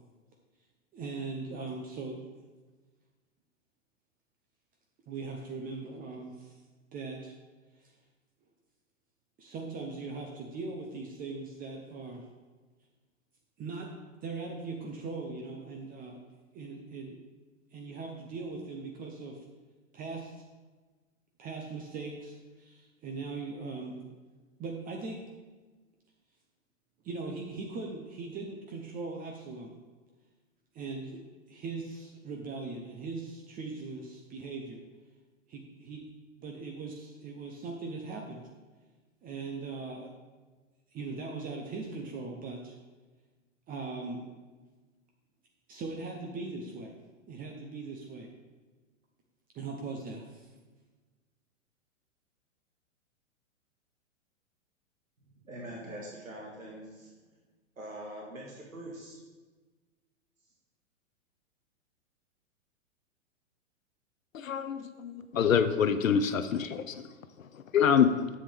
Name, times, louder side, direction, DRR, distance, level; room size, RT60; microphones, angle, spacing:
voice 1, 0.9-2.3 5.1-6.6 6.9-7.4 7.7-8.0 9.4-12.3 13.6-13.9 14.2-16.2 16.5-17.1 17.7-19.4 19.9-20.4 21.4-24.1 24.6-25.2 27.0-29.7 30.7-31.2 31.5-34.8 35.5-36.0 36.4-38.4 39.2-40.1 40.9-42.8 43.7-44.3 45.7-47.0 47.3-48.3 49.5-50.5, right 3 dB, 20° right, 1 dB, 0.8 m, -40 dB
voice 2, 55.2-57.4 57.8-59.2, right 1 dB, 90° right, -2 dB, 1.8 m, -44 dB
voice 3, 64.3-67.1 67.7-68.3, left 7 dB, 75° left, 11 dB, 0.7 m, -26 dB
10.0 x 7.9 x 3.5 m, 1.3 s
figure-of-eight pair, 110°, 40 cm